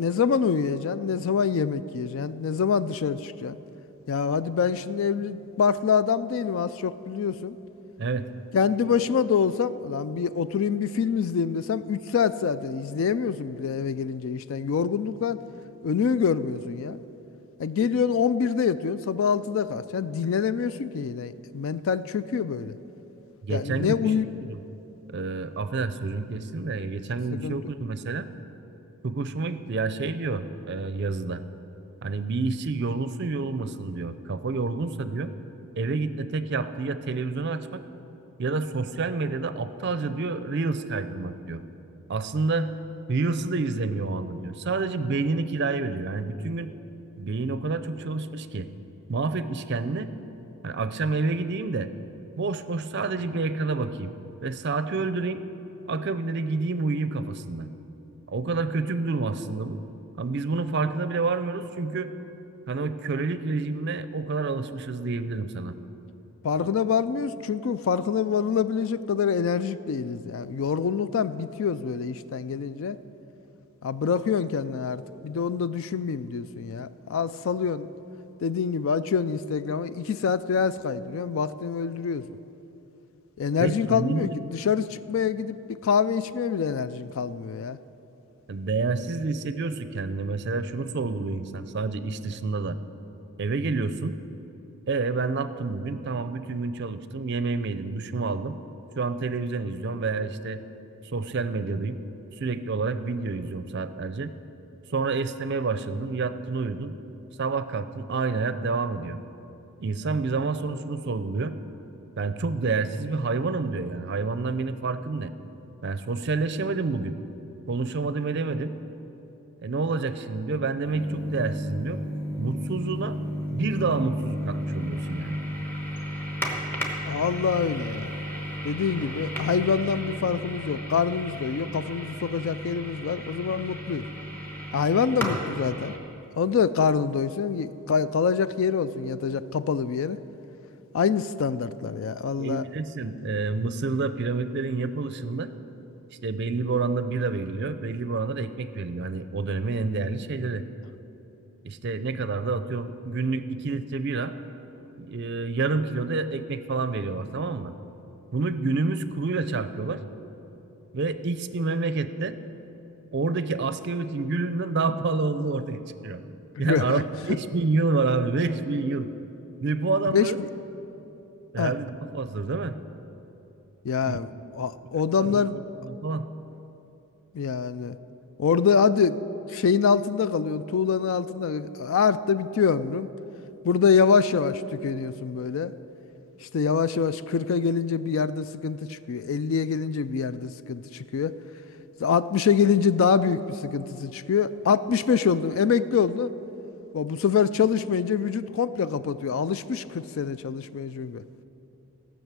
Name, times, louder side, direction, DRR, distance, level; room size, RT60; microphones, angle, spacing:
voice 1, 0.0-3.6 4.1-7.6 8.5-15.4 15.8-17.0 17.6-22.8 23.5-24.3 27.3-27.6 66.4-73.0 73.8-77.9 78.4-82.2 83.4-85.6 85.8-87.8 127.0-128.1 128.6-134.1 134.7-135.9 136.4-140.2 140.9-142.6 166.6-167.0 170.1-170.3 171.6-171.7 173.8-174.3 174.6-175.6 177.3-178.0 178.4-179.2 179.5-183.1 183.6-185.7 186.4-191.3 192.0-196.3 196.9-201.2, left 6 dB, 60° left, 15 dB, 0.3 m, -25 dB
voice 2, 23.4-24.1 24.5-24.6 25.1-28.3 29.0-31.4 32.0-35.3 35.8-37.8 38.4-41.6 42.1-42.7 43.1-46.7 47.2-48.7 49.1-50.1 50.6-51.9 52.4-54.1 54.4-55.4 55.9-57.7 58.3-59.8 60.2-62.1 62.7-65.8 83.6-84.4 88.5-92.8 93.4-94.2 94.9-98.6 99.0-100.6 101.1-102.0 102.4-104.3 104.9-106.9 107.4-109.2 109.8-111.6 112.2-115.3 115.8-117.1 117.7-118.7 119.6-122.0 122.4-123.2 123.5-125.4 142.4-145.5 146.2-150.6 151.6-154.3 155.0-157.7 158.3-160.0 160.9-162.4 163.1-166.2 166.6-169.1 169.6-170.4 171.5-172.8 174.1-174.2 175.2-176.3, right 3 dB, 50° right, 12 dB, 0.5 m, -28 dB
sound 1, 120.9-136.0, equal, 10° left, 1.2 m, -33 dB
16.0 x 6.2 x 7.4 m, 3.0 s
head